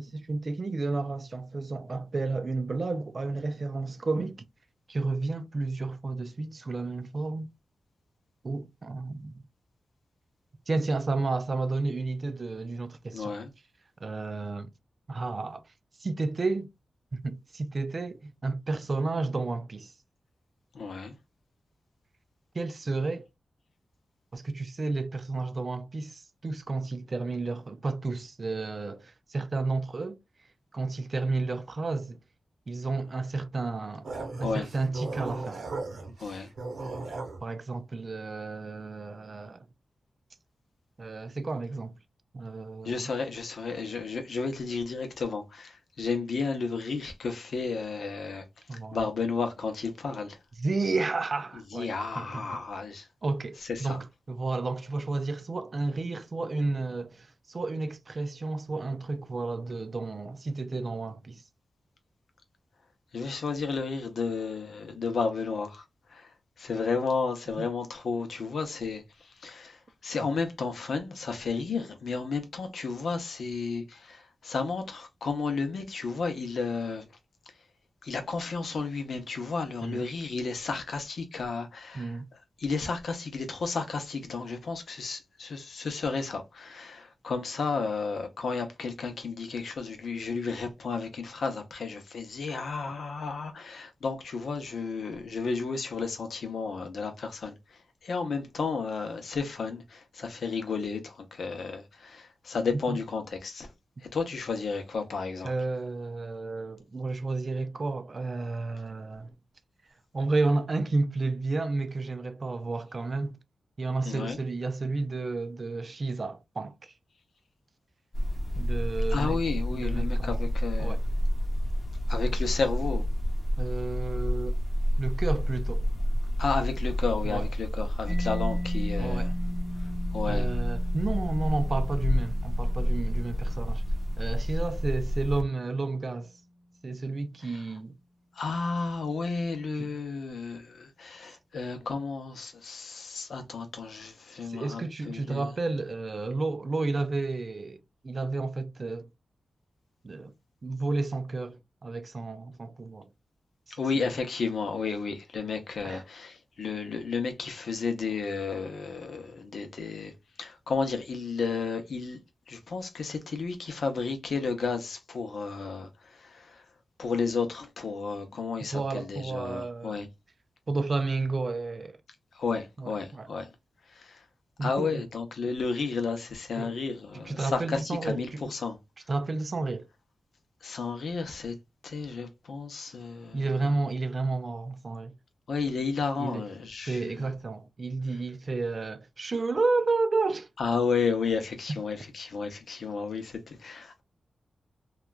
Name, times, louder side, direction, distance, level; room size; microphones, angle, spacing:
voice 1, 0.0-4.4 4.9-7.5 8.4-9.4 10.7-13.3 14.0-14.7 15.1-15.6 16.0-16.7 17.1-19.9 22.5-23.3 24.3-30.2 30.7-32.2 32.7-34.1 34.4-35.6 37.4-39.7 41.0-41.9 42.3-42.9 48.7-49.0 50.6-52.5 53.2-61.4 67.6-67.7 79.8-80.0 81.9-82.3 102.7-103.0 105.4-109.3 110.1-113.4 113.8-116.8 118.6-119.4 119.7-120.4 120.8-121.0 123.6-124.6 125.0-125.9 127.2-127.4 129.0-129.4 130.3-133.8 134.2-136.3 136.8-138.0 139.8-139.9 144.5-147.8 148.0-149.1 150.0-150.3 150.6-153.1 155.8-156.0 168.7-170.0 170.7-172.0 172.8-173.3 174.6-175.0 176.6-176.7 177.3-178.4 179.1-179.9 183.3-185.1 186.2-186.4 186.9-190.5 191.7-191.8, right 3 dB, 45° right, 0.3 m, -31 dB
voice 2, 13.1-13.5 20.7-21.2 34.4-34.7 36.2-36.5 42.8-50.4 51.5-53.1 53.6-54.0 63.1-77.1 78.0-103.7 104.0-105.5 114.0-114.4 119.1-121.0 122.1-123.1 126.4-129.3 130.1-130.5 137.4-137.6 138.3-145.5 153.7-162.2 162.5-166.7 167.0-170.1 172.3-173.5 173.9-174.2 174.6-178.8 180.6-181.5 181.8-183.7 185.5-187.3 190.6-194.0, left 4 dB, 75° left, 0.6 m, -32 dB
sound 1, 34.0-37.4, right 3 dB, 75° right, 0.8 m, -37 dB
sound 2, 118.1-135.4, equal, 25° left, 0.8 m, -29 dB
Mallet percussion, 128.1-135.6, left 1 dB, 25° right, 0.8 m, -39 dB
2.9 x 2.3 x 2.2 m
wide cardioid pair, 105°, 0 cm